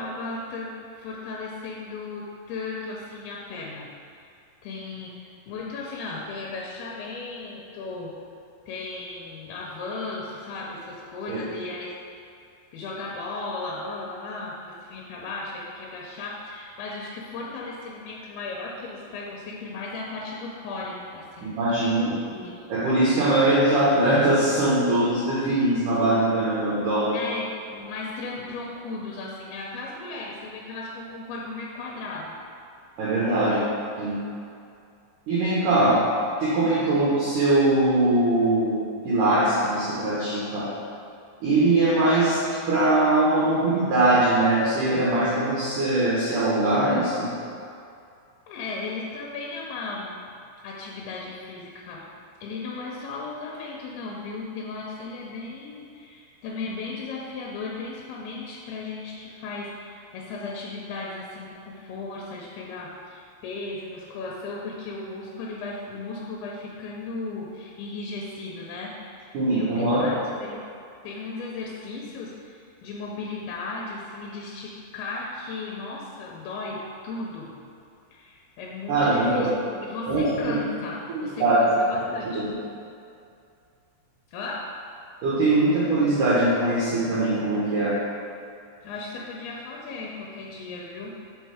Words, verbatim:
fortalecendo tanto assim a perna. Tem muito assim, ah, tem agachamento, tem avanço, sabe, essas coisas, Sim. e aí joga a bola, bola lá, vem pra baixo, aí tem que agachar, mas acho que o fortalecimento maior que eles pegam sempre mais é a parte do core, assim. Imagino. É por isso que a maioria dos atletas são todos definidos na barriga, né, no abdômen. É, mais troncudos, assim, né? Até as mulheres, você vê que elas ficam com o corpo meio quadrado. É verdade. Sim. E vem cá, você comentou do seu Pilates que você pratica. Ele é mais para uma mobilidade, né? Você é mais para você se alongar, assim? É, ele também é uma atividade física. Ele não é só alongamento, não, viu? O Pilates ele é bem, também é bem desafiador, principalmente pra gente que faz essas atividades assim com força, de pegar peso, musculação, porque o músculo, ele vai, o músculo vai ficando enrijecido, né? E o Pilates tem, tem uns exercícios de mobilidade, assim, de esticar que, nossa, dói tudo. É muito ah, difícil. E você cansa. Você cansa bastante. Hã? Eu tenho muita curiosidade de conhecer também como que é. Eu acho que você podia fazer qualquer dia, viu?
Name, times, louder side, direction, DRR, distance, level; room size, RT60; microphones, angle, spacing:
voice 1, 0.0-4.3 4.6-8.2 8.7-11.9 12.7-22.0 22.3-22.6 27.1-32.4 48.5-50.3 50.6-52.1 52.4-70.6 71.0-77.5 78.1-79.5 79.8-82.4 84.3-84.6 88.8-91.1, left 3 dB, 80° left, -3 dB, 2.4 m, -36 dB
voice 2, 21.4-22.1 22.7-27.2 33.0-33.6 34.0-34.2 35.3-36.0 36.4-40.7 41.4-47.3 69.3-70.1 78.9-79.5 80.1-80.3 81.1-81.6 82.4-82.6 85.2-87.9, right 2 dB, 65° right, -8 dB, 2.2 m, -21 dB
6.2 x 4.5 x 4.8 m, 2.4 s
omnidirectional pair, 4.9 m